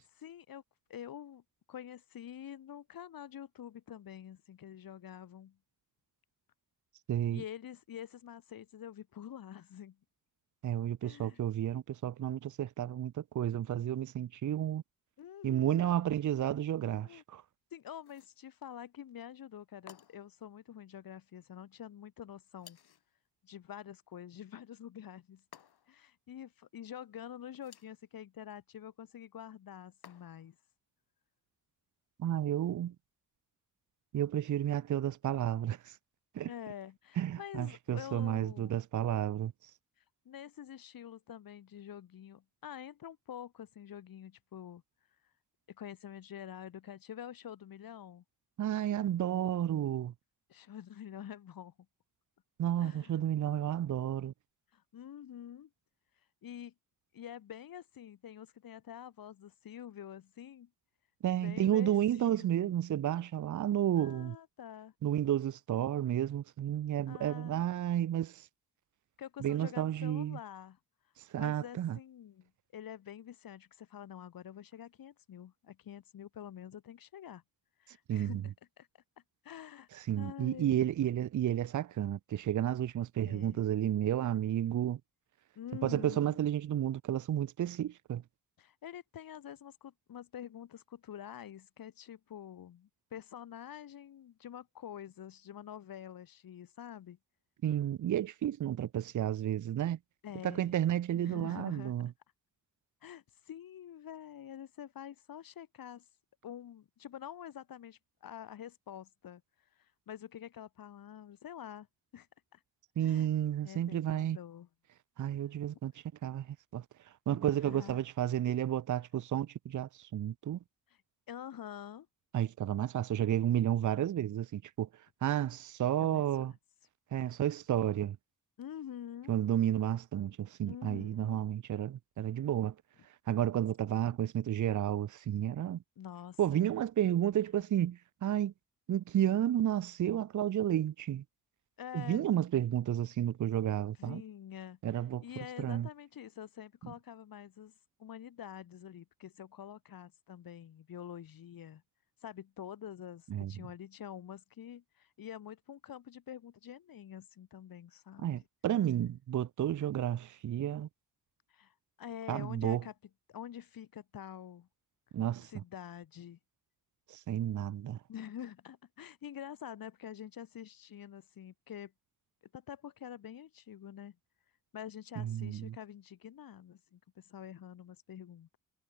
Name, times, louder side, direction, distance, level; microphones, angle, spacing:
voice 1, 0.2-0.6 0.9-1.4 1.7-5.6 7.3-10.0 11.0-11.4 15.2-15.9 17.0-17.2 17.7-22.8 23.4-25.4 25.9-30.6 36.5-38.8 40.2-44.8 45.7-48.2 50.5-51.7 52.8-53.2 54.7-55.7 56.4-56.7 57.1-60.7 61.3-62.7 64.0-64.9 67.1-67.6 69.2-70.8 71.4-77.4 77.8-78.9 79.4-79.9 80.2-80.9 83.3-83.7 85.5-86.4 88.6-97.2 100.2-100.7 101.1-102.0 103.0-106.0 106.4-109.4 110.1-111.9 112.1-112.3 112.5-112.6 113.0-113.3 113.6-114.7 117.3-118.0 121.3-122.1 126.0-126.5 128.6-129.4 130.7-131.4 136.0-136.6 141.8-142.2 144.0-144.8 145.2-147.7 148.0-151.8 152.2-158.3 161.5-162.9 163.3-164.7 165.5-166.4 168.1-171.9 172.5-174.2 174.7-178.6, left 10 dB, 65° left, 1.3 m, -47 dB
voice 2, 7.1-7.4 10.6-14.8 15.4-17.4 32.2-32.9 34.1-36.0 36.3-36.5 37.2-39.5 48.6-50.1 52.6-54.3 61.2-64.4 65.0-68.5 69.4-70.4 71.3-72.0 78.1-78.4 79.9-85.0 85.8-88.2 97.6-100.0 100.4-102.1 113.0-114.4 115.2-115.9 116.2-116.5 116.7-116.8 117.3-120.6 122.3-124.9 125.2-126.5 127.1-128.2 129.3-132.7 133.3-135.8 136.4-138.5 138.9-141.2 141.9-144.2 144.8-145.2 145.6-145.9 153.3-153.5 158.2-160.9 162.3-162.8 165.1-165.5 167.1-168.0 175.2-175.8, right 11 dB, 50° right, 0.6 m, -31 dB
sound 1, 18.0-18.4 19.9-20.4 22.6-23.1 25.5-26.1 27.5-28.0 30.0-30.6, left 9 dB, 85° left, 5.2 m, -57 dB
wide cardioid pair, 165°, 38 cm